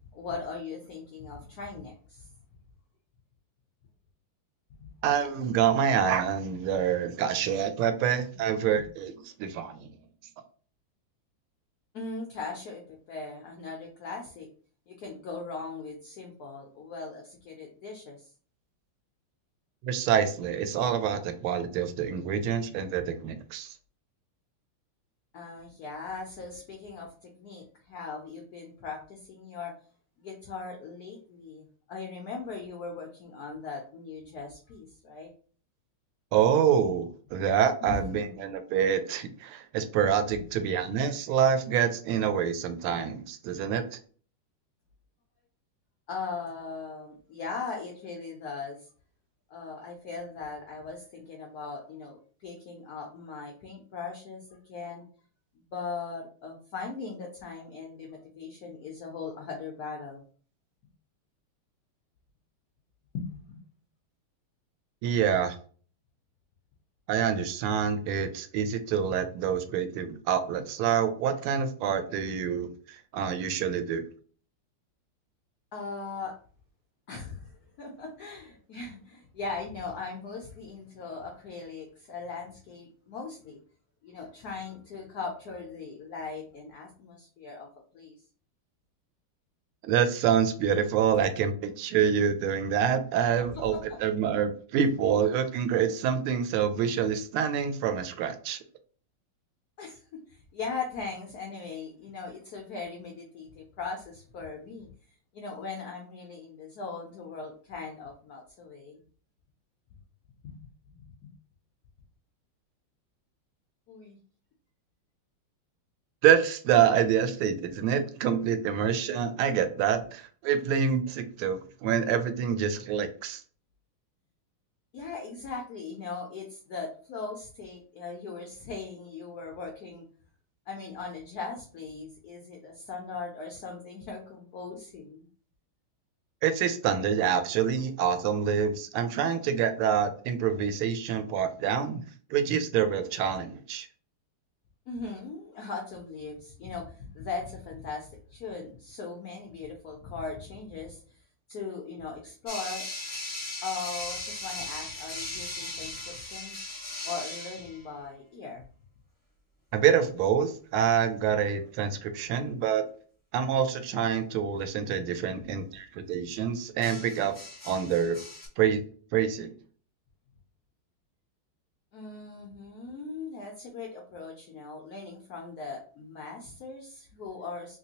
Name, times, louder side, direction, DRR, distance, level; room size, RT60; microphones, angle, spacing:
voice 1, 0.1-2.3 4.7-4.9 8.4-8.5 8.8-8.9 11.9-12.8 13.1-14.5 14.9-18.3 25.3-29.7 30.2-35.3 37.8-38.4 40.3-40.5 46.1-48.9 49.5-55.1 55.6-60.2 63.1-63.6 75.7-76.3 77.1-83.6 84.0-87.7 87.9-88.1 93.4-94.0 99.8-104.9 105.3-109.0 110.4-110.6 110.9-111.3 113.9-114.2 124.9-130.0 130.7-135.3 144.9-151.2 151.5-152.9 153.6-156.6 157.0-158.6 171.9-177.8, left 4 dB, 90° left, 1 dB, 0.8 m, -39 dB
voice 2, 5.0-9.1 9.4-9.9 19.8-23.7 36.3-44.0 65.0-65.6 67.1-74.0 89.8-98.6 116.2-123.4 136.4-142.0 142.3-143.9 159.7-162.8 163.3-167.3 167.6-168.2 168.6-168.8 169.1-169.5, right 8 dB, 85° right, 10 dB, 1.5 m, -26 dB
sound 1, 152.5-157.8 161.3-161.6 166.8-168.5, left 2 dB, 30° left, 0.6 m, -38 dB
3.3 x 3.0 x 2.8 m, 0.43 s
omnidirectional pair, 2.4 m